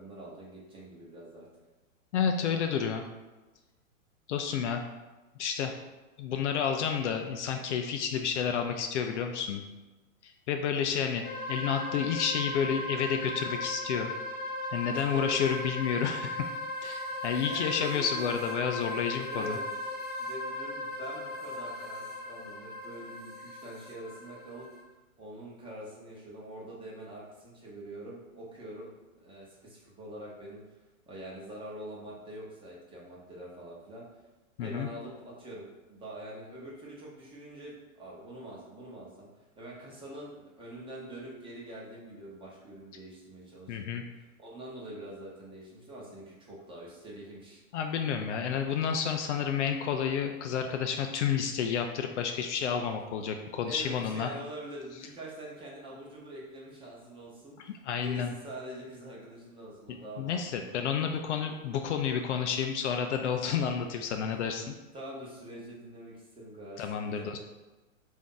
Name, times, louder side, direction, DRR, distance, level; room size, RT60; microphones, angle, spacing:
voice 1, 0.0-1.5 14.9-15.4 17.5-18.3 19.3-19.6 20.2-24.7 25.2-28.9 29.2-30.6 31.1-34.0 34.6-39.3 39.6-44.0 44.4-47.6 53.7-57.6 58.0-60.7 64.2-64.5 64.9-67.4, right 1 dB, 10° right, -5 dB, 0.8 m, -44 dB
voice 2, 2.1-3.0 4.3-4.8 5.4-5.7 6.2-9.6 10.2-11.2 11.5-14.1 14.7-16.4 16.8-19.6 34.6-34.9 43.7-44.0 47.7-54.3 57.6-58.3 60.2-64.7 66.8-67.4, left 7 dB, 60° left, 5 dB, 0.5 m, -30 dB
sound 1, 11.2-24.8, left 1 dB, 20° left, 1.0 m, -37 dB
3.4 x 2.6 x 3.8 m, 1.1 s
hypercardioid pair, 120°, 41 cm